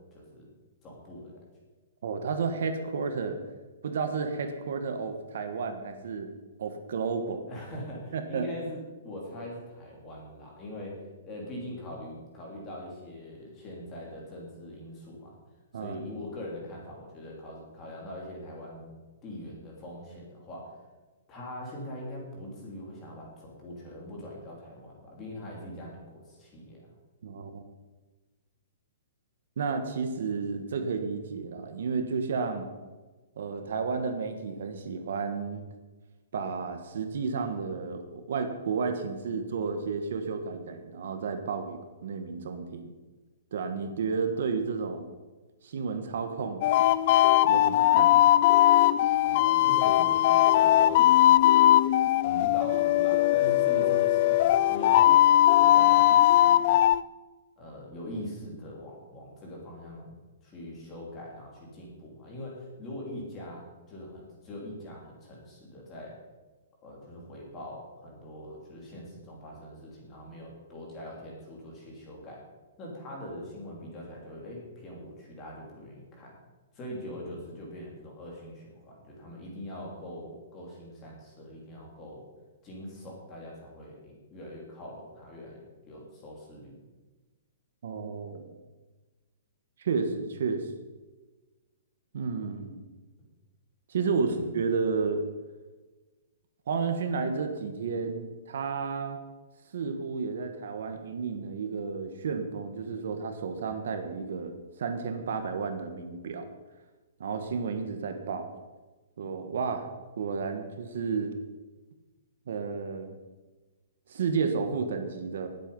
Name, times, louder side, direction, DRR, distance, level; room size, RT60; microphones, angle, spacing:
voice 1, 0.1-0.5 0.8-1.4 7.5-15.4 15.7-20.8 21.3-26.9 49.2-51.4 52.2-56.6 57.6-66.2 66.8-72.4 72.8-76.3 76.7-82.3 82.6-86.8 94.2-94.5, left 1 dB, 15° left, -2 dB, 3.1 m, -42 dB
voice 2, 2.0-3.4 3.8-6.3 6.6-7.5 8.1-8.5 15.7-16.0 27.2-27.6 29.6-32.7 33.4-35.6 36.3-42.9 43.5-45.1 45.6-46.6 47.4-48.3 87.8-88.6 89.8-90.7 92.1-92.9 93.9-95.2 96.7-99.2 99.7-106.5 107.2-108.5 109.2-109.9 110.2-111.3 112.5-113.1 114.1-115.5, right 5 dB, 55° right, 6 dB, 1.4 m, -32 dB
sound 1, 46.6-57.0, left 13 dB, 30° left, 0.3 m, -20 dB
19.5 x 8.0 x 5.5 m, 1.3 s
hypercardioid pair, 180°, 0 cm